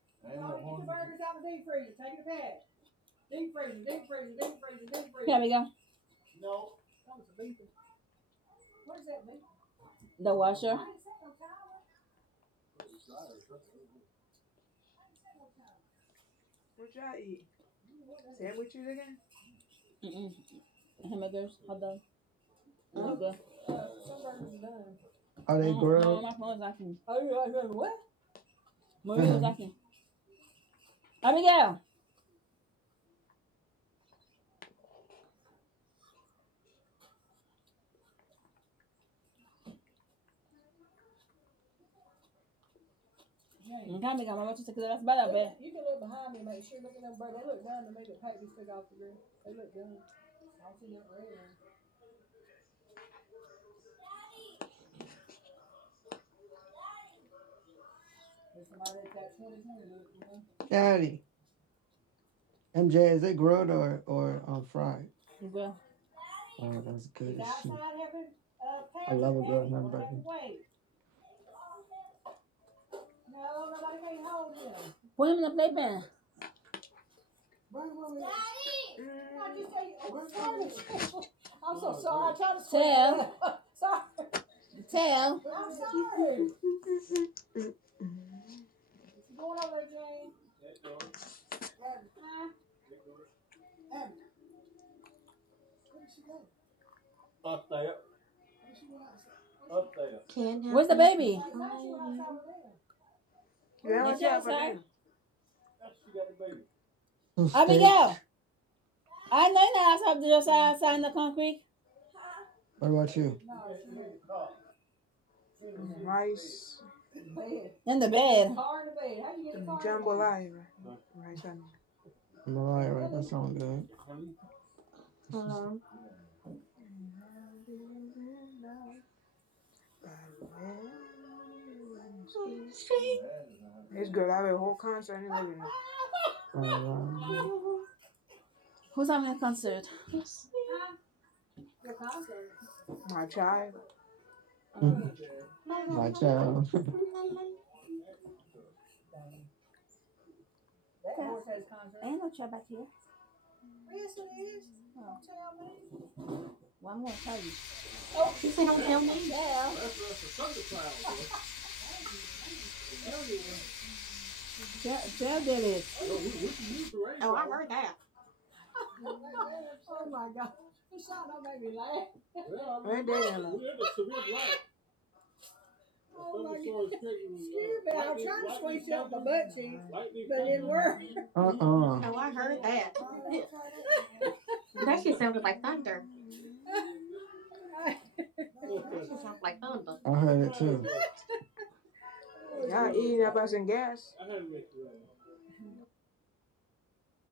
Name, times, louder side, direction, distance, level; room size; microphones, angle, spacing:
voice 1, 0.2-2.6 3.3-5.7 6.4-6.7 7.1-7.5 8.9-9.4 10.2-11.8 13.1-13.4 18.0-18.5 20.0-20.3 21.0-22.0 22.9-25.0 25.6-28.0 29.0-29.7 31.2-31.8 39.7-39.8 43.7-49.2 49.4-50.0 50.6-51.5 54.0-54.6 56.7-57.1 58.6-60.4 65.4-65.8 66.2-66.7 67.3-68.3 68.6-69.6 70.0-70.6 71.5-72.3 72.9-74.9 75.2-76.1 77.7-79.0 79.3-81.2 81.6-84.3 84.9-86.5 89.4-90.3 90.6-91.1 91.8-92.5 93.1-93.2 93.9-94.1 96.3-96.4 97.4-98.0 98.9-99.1 99.6-100.2 100.7-102.7 103.8-104.7 105.8-106.6 107.5-108.1 109.1-111.6 112.1-112.5 113.1-113.2 113.5-114.6 115.6-116.1 117.1-120.0 120.9-121.0 121.3-121.5 122.8-123.3 124.1-124.3 126.4-126.6 133.6-133.9 135.3-136.9 137.2-137.5 138.9-140.0 140.7-140.9 141.6-142.5 142.9-143.0 144.7-145.9 146.5-146.6 148.1-148.2 149.1-149.3 151.0-152.9 153.9-154.6 155.0-156.5 156.8-157.5 157.8-158.4 158.7-158.9 159.3-161.4 161.8-162.6 163.0-163.6 164.8-167.5 168.7-170.5 170.9-172.1 172.3-173.3 173.6-174.6 176.1-182.1 182.4-182.7 183.0-184.9 186.7-188.0 188.4-189.4 190.4-191.7 192.0-193.3 194.3-195.0 195.6-195.8, right 2 dB, 15° right, 0.5 m, -33 dB
voice 2, 16.8-17.5 18.4-19.2 20.2-20.3 34.9-35.2 46.5-46.6 47.3-47.5 48.3-48.4 49.1-49.2 49.9-50.3 50.9-51.7 52.0-52.1 52.5-52.6 52.9-53.9 54.6-54.7 55.0-56.7 57.3-58.5 59.0-59.2 60.6-60.7 64.3-64.4 65.4-65.9 66.8-66.9 71.5-71.7 72.7-72.8 73.0-73.2 76.4-77.0 78.7-81.3 85.2-85.3 85.7-87.3 87.5-88.7 89.0-89.7 91.0-91.7 93.6-95.1 96.0-96.1 97.5-97.6 98.6-99.5 99.9-100.0 103.7-104.8 105.6-105.7 106.1-106.3 110.5-110.6 112.0-112.1 112.4-112.5 113.9-114.0 114.3-114.7 115.7-117.0 117.4-117.5 119.5-121.7 122.3-122.6 124.4-124.6 125.8-126.1 126.8-129.0 130.0-132.8 133.9-136.5 137.1-137.3 138.6-139.0 141.8-144.8 145.4-145.6 148.8-148.9 151.2-151.3 152.7-154.1 154.3-155.3 162.3-162.4 162.7-164.3 164.6-165.5 166.1-166.3 167.7-167.8 168.8-169.6 170.5-170.7 171.0-171.4 172.8-173.6 175.4-175.7 177.6-177.7 178.6-180.0 180.5-181.7 181.9-182.1 182.3-182.6 184.7-185.5 186.0-187.9 188.8-189.0 191.2-191.3 192.0-194.1 195.3-195.8, left 4 dB, 30° left, 0.8 m, -39 dB
voice 3, 25.5-26.2 29.2-29.5 60.7-61.2 62.7-65.1 66.6-67.8 69.1-70.2 107.4-107.9 112.8-113.4 122.5-123.9 125.3-125.6 136.5-137.5 144.8-145.1 145.9-146.9 181.4-182.1 190.0-190.9, right 9 dB, 85° right, 0.6 m, -28 dB
voice 4, 100.3-101.3 101.5-102.4 124.9-125.0 125.3-125.8 132.3-133.3 136.5-136.6 136.9-137.9 139.7-139.8 140.1-140.8 145.7-146.4 146.9-147.6 147.9-148.3 158.4-159.3 167.2-167.9 182.0-183.5 184.8-186.0 188.9-190.0 192.7-192.8, right 5 dB, 55° right, 0.9 m, -34 dB
sound 1, 157.1-166.9, left 7 dB, 80° left, 0.8 m, -44 dB
3.7 x 2.1 x 2.2 m
cardioid pair, 90°, 30 cm